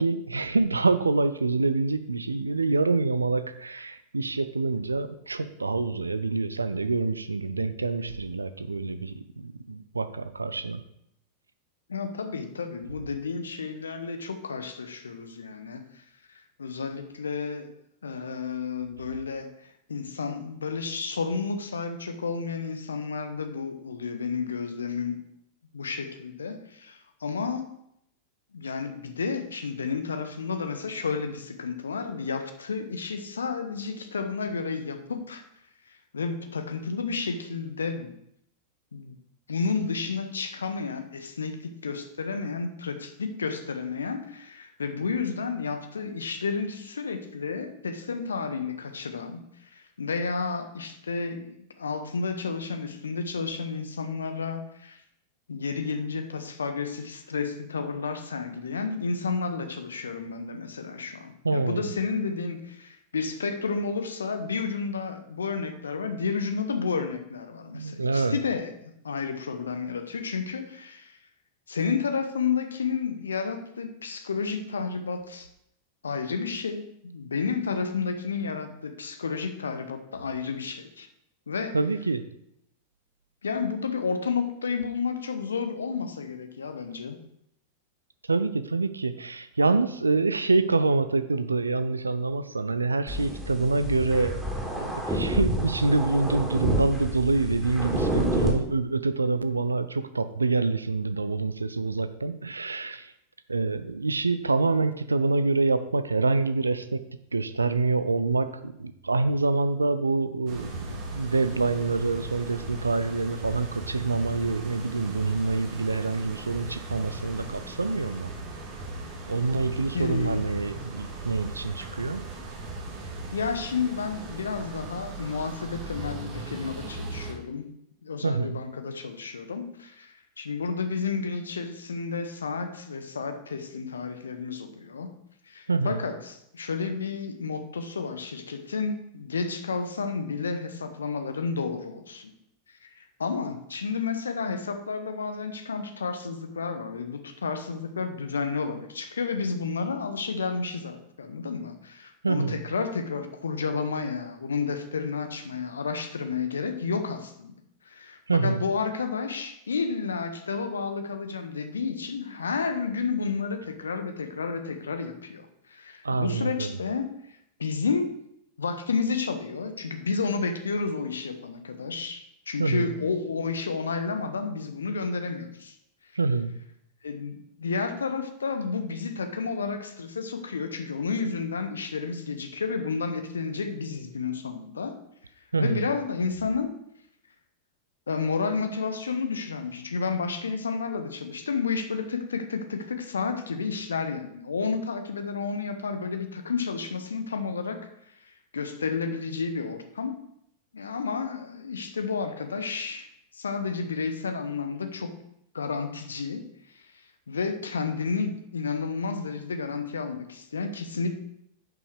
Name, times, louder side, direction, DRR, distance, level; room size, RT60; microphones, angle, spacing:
voice 1, 0.0-10.8 61.4-61.8 67.7-68.3 81.7-82.2 88.3-94.5 94.8-103.1 103.5-107.0 107.3-118.3 119.3-122.2 128.2-128.6 135.7-136.0 152.2-152.6 158.3-158.6 166.0-166.8 172.6-172.9 176.1-176.5 185.5-185.9, right 3 dB, 80° right, 13 dB, 0.6 m, -26 dB
voice 2, 11.9-16.0 16.3-17.7 18.0-25.2 25.7-27.7 28.5-35.4 35.9-38.2 38.9-39.2 39.5-55.0 55.5-71.2 71.7-75.5 76.0-81.1 81.5-81.8 83.4-87.2 119.9-120.4 123.3-127.7 128.0-135.2 135.5-142.3 142.8-157.6 157.8-167.1 167.6-168.1 168.6-175.7 176.0-176.1 177.0-185.0 185.6-186.7 188.1-197.8 198.1-200.2 200.7-203.1 203.3-205.1 205.5-206.4 206.7-206.9 207.3-211.1, left 5 dB, 70° left, 8 dB, 1.0 m, -31 dB
sound 1, 93.1-98.5, equal, 10° right, 2.9 m, -29 dB
Larger Car Park, 110.5-127.3, right 2 dB, 45° right, 2.0 m, -38 dB
10.5 x 5.8 x 4.7 m, 0.75 s
figure-of-eight pair, 90°, 0 cm